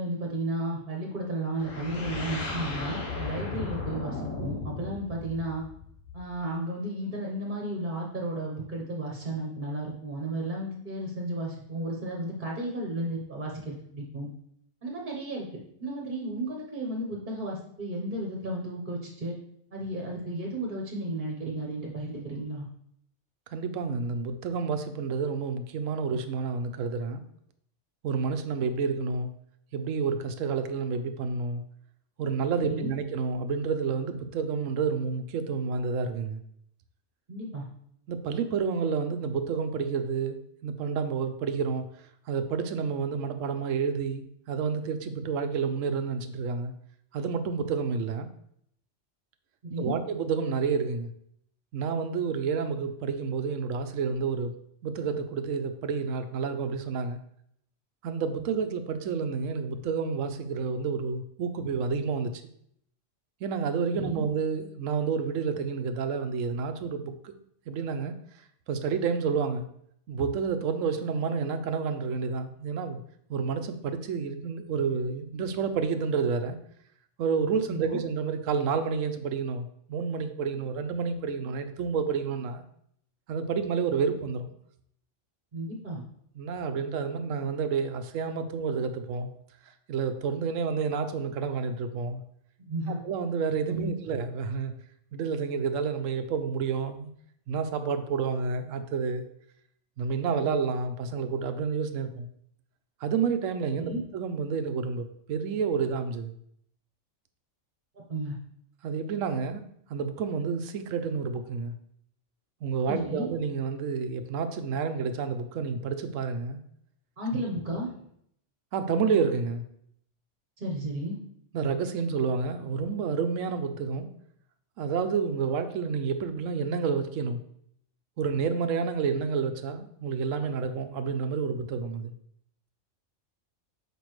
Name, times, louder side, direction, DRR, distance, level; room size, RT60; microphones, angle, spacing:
voice 1, 0.0-5.6 6.1-14.3 14.8-19.3 19.7-22.6 32.7-32.9 37.3-37.6 49.6-49.9 64.0-64.2 77.7-78.0 85.5-86.0 92.6-93.0 93.7-93.9 103.8-104.0 108.1-108.4 112.9-113.3 117.2-117.9 120.6-121.1, right 1 dB, 45° right, -1 dB, 1.1 m, -33 dB
sound 1, 1.6-6.4, left 3 dB, 85° left, 1.4 m, -36 dB
voice 2, 23.5-27.2 28.0-29.3 29.7-31.6 32.2-36.4 38.1-40.4 40.6-41.8 42.3-46.7 47.1-48.3 49.8-51.1 51.7-54.5 54.8-57.2 58.0-62.3 63.4-67.3 67.7-68.2 68.7-69.7 70.1-73.0 73.3-76.6 77.2-82.6 83.3-84.5 86.4-89.3 89.9-92.2 93.0-94.7 95.1-97.1 97.5-99.3 100.0-102.3 103.0-106.3 108.8-109.6 109.9-111.7 112.6-116.6 118.7-119.6 121.5-124.1 124.8-127.4 128.2-132.1, right 5 dB, 85° right, 9 dB, 1.0 m, -29 dB
6.8 x 4.9 x 3.1 m, 0.70 s
omnidirectional pair, 1.3 m